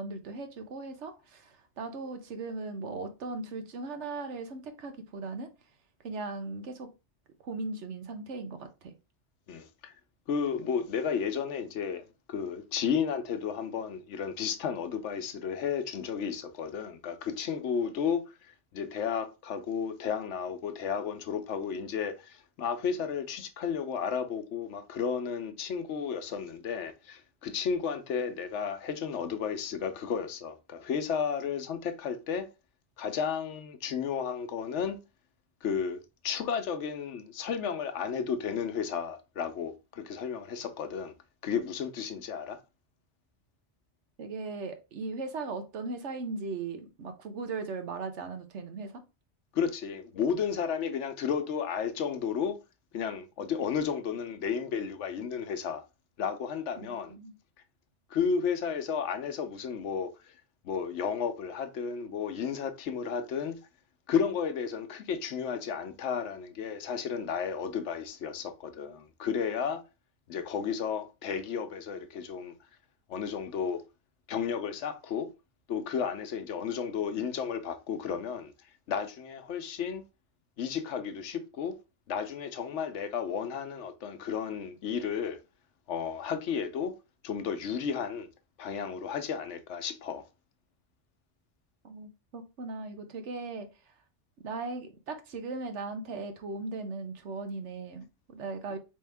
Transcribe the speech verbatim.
조언들도 해주고 해서 나도 지금은 뭐 어떤 둘 중 하나를 선택하기보다는 그냥 계속 고민 중인 상태인 것 같아. 음. 그, 뭐, 내가 예전에 이제 그 지인한테도 한번 이런 비슷한 어드바이스를 해 준 적이 있었거든. 그러니까 그 친구도 이제 대학하고, 대학 나오고, 대학원 졸업하고, 이제 막 회사를 취직하려고 알아보고 막 그러는 친구였었는데, 그 친구한테 내가 해준 어드바이스가 그거였어. 그러니까 회사를 선택할 때 가장 중요한 거는 그 추가적인 설명을 안 해도 되는 회사라고 그렇게 설명을 했었거든. 그게 무슨 뜻인지 알아? 되게 이 회사가 어떤 회사인지 막 구구절절 말하지 않아도 되는 회사? 그렇지. 모든 사람이 그냥 들어도 알 정도로 그냥 어디, 어느 정도는 네임 밸류가 있는 회사라고 한다면 음, 그 회사에서 안에서 무슨 뭐, 뭐 영업을 하든 뭐 인사팀을 하든 그런 거에 대해서는 크게 중요하지 않다라는 게 사실은 나의 어드바이스였었거든. 그래야 이제 거기서 대기업에서 이렇게 좀 어느 정도 경력을 쌓고 또 그 안에서 이제 어느 정도 인정을 받고 그러면 나중에 훨씬 이직하기도 쉽고 나중에 정말 내가 원하는 어떤 그런 일을 어, 하기에도 좀 더 유리한 방향으로 하지 않을까 싶어. 어, 그렇구나. 이거 되게 나의 딱 지금의 나한테 도움되는 조언이네. 내가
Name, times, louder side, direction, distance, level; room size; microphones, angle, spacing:
voice 1, 0.0-5.5 6.0-6.9 7.4-8.9 44.2-49.0 56.9-57.3 91.8-93.7 94.4-98.8, right 3 dB, 75° right, 1.2 m, -38 dB
voice 2, 9.5-9.9 10.3-32.5 33.0-35.0 35.6-41.1 41.4-42.6 49.5-52.6 52.9-55.8 56.2-57.1 58.1-60.3 60.6-63.6 64.1-69.8 70.3-72.5 73.1-73.8 74.3-75.3 75.7-78.5 78.9-80.0 80.6-81.8 82.1-85.4 85.9-86.9 87.2-88.3 88.6-90.3, left 7 dB, 80° left, 1.0 m, -33 dB
4.5 x 3.4 x 3.4 m
omnidirectional pair, 1.2 m